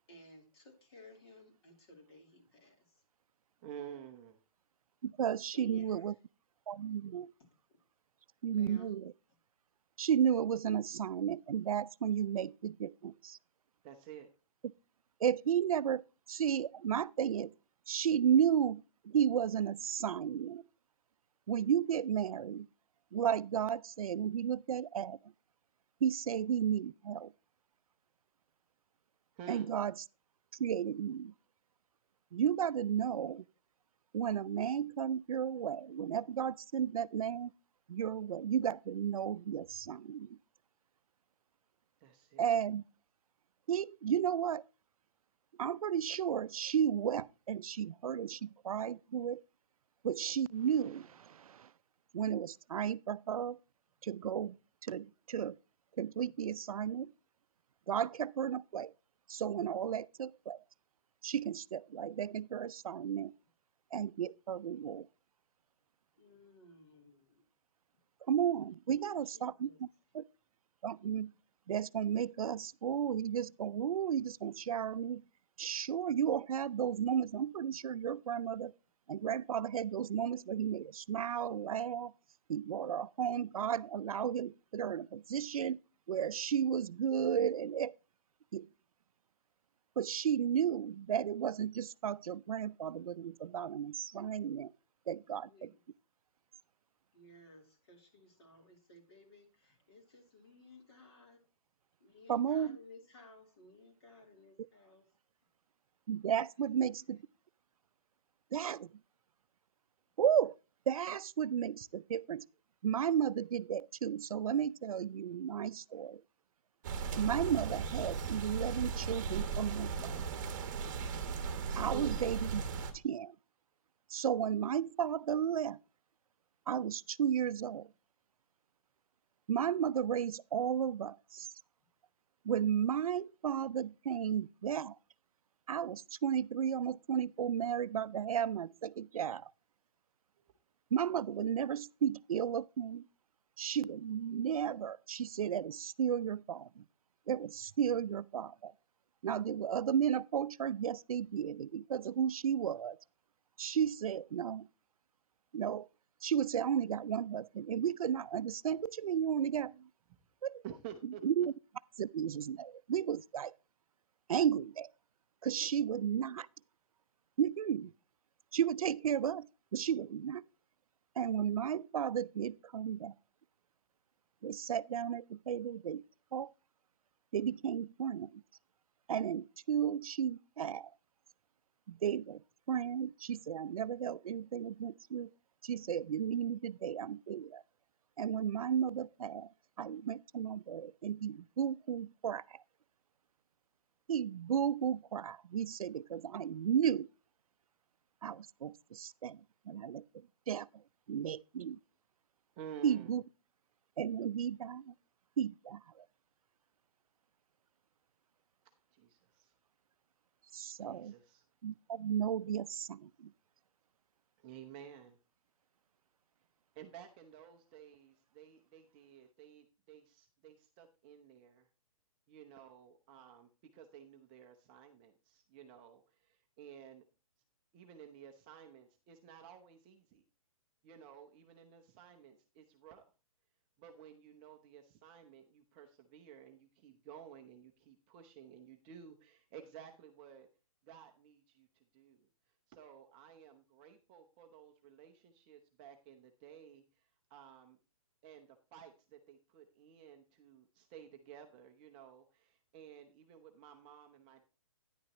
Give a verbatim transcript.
and took care of him until the day he passed. Mm. Because she yeah. knew it was she knew it. She knew it was an assignment, and that's when you make the difference. That's it. If, if he never, see, my thing is, she knew he was an assignment. When you get married, like God said, when he looked at Adam, he said he needs help. Hmm. And God's created you. You got to know when a man comes your way, whenever God sends that man your way, you got to know the assignment. That's it. And he, you know what? I'm pretty sure she wept and she hurt and she cried through it, but she knew when it was time for her to go to, to complete the assignment, God kept her in a place. So when all that took place, she can step right back into her assignment and get her reward. Mm. Come on. We got to stop something that's going to make us, oh, he just going oh, he just going to shower me. Sure, you will have those moments. I'm pretty sure your grandmother and grandfather had those moments where he made her smile, laugh. He brought her home. God allowed him to put her in a position where she was good. and it, it, But she knew that it wasn't just about your grandfather, but it was about an assignment that God had given. Yes, because she used to always say, baby, it's just me and God. Me and Come God on. in this house. Me and God in this house. That's what makes the that ooh, that's what makes the difference. My mother did that too. So let me tell you my story. My mother had eleven children from my father. I was baby ten. So when my father left, I was two years old. My mother raised all of us. When my father came back, I was twenty-three, almost twenty-four, married, about to have my second child. My mother would never speak ill of him. She would never. She said, that is still your father. That was still your father. Now, did other men approach her? Yes, they did. But because of who she was, she said, no, no. She would say, I only got one husband. And we could not understand. What you mean you only got one? We was like angry there because she would not. Mm-mm. She would take care of us, but she would not. And when my father did come back, they sat down at the table, they talked, they became friends. And until she passed, they were friends. She said, I never held anything against you. She said, if you need me today, I'm here. And when my mother passed, I went to my dad and he boo-hoo cried. He boo-hoo cried. He said, because I knew I was supposed to stay, but I let the devil make me. Mm. He boo-hoo. And when he died, he died. Jesus. So, Jesus. I know the assignment. Amen. And back in those days, they they did they they they stuck in there, you know, um, because they knew their assignments, you know, and even in the assignments, it's not always easy, you know. Even in the assignments, it's rough. But when you know the assignment, you persevere and you keep going and you keep pushing and you do exactly what God needs you to do. So I am grateful for those relationships back in the day, um, and the fights that they put in to stay together, you know. And even with my mom and my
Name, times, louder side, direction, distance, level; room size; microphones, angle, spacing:
voice 1, 0.1-3.0 5.5-6.0 8.5-8.9 66.2-67.5 68.9-69.8 95.3-95.8 97.1-101.4 102.0-105.0, left 1 dB, 45° left, 3.7 m, -58 dB
voice 2, 3.6-4.4 13.8-14.3 29.3-29.7 42.0-42.5 121.9-122.2 160.6-161.2 202.6-203.2 208.9-209.5 210.8-211.4 214.4-215.2 216.8-221.7 222.3-227.0 227.7-230.2 230.8-233.0 233.8-240.5 240.8-242.3 242.7-247.0 247.3-247.8 248.2-254.5, right 9 dB, 15° right, 0.5 m, -52 dB
voice 3, 5.0-6.1 6.7-7.3 8.4-9.1 10.0-13.4 15.2-17.5 17.9-20.6 21.5-22.7 23.1-25.2 26.0-27.3 29.5-29.9 30.6-31.3 32.3-33.4 34.1-37.5 37.9-40.4 42.4-42.8 43.7-44.6 45.6-49.4 50.0-51.7 52.1-53.6 54.0-54.6 54.8-55.6 56.0-57.1 57.9-58.9 59.3-60.6 61.2-63.3 63.9-65.1 68.3-69.9 70.1-70.2 70.8-71.3 71.7-75.2 75.6-78.7 79.1-82.1 82.5-85.8 86.1-87.9 88.5-88.7 90.0-94.7 95.1-95.7 102.3-102.8 106.1-107.2 108.5-108.9 110.2-110.6 110.9-112.4 112.8-116.2 117.2-120.1 121.8-122.6 123.0-123.3 124.1-125.8 126.7-127.9 129.5-131.5 132.5-135.0 135.7-139.5 140.9-143.1 143.6-146.8 147.3-148.7 149.2-153.0 153.6-154.7 155.5-155.9 156.2-159.9 160.4-160.6 161.2-161.5 162.0-163.5 164.3-164.9 165.4-166.5 167.4-167.9 168.5-169.5 169.7-170.4 171.2-173.1 174.4-176.0 176.3-176.5 177.3-178.4 179.1-180.9 181.9-182.4 182.7-185.3 185.6-187.6 188.2-189.5 189.8-192.6 194.1-197.1 198.2-199.4 199.7-200.0 200.5-200.7 201.1-201.8 202.8-203.2 204.0-204.9 205.4-206.0 210.5-211.1 211.6-213.3, right 9 dB, 80° right, 0.4 m, -33 dB
sound 1, 116.8-122.9, right 5 dB, 35° right, 1.2 m, -37 dB
10.0 x 9.4 x 2.9 m
hypercardioid pair, 165°, 18 cm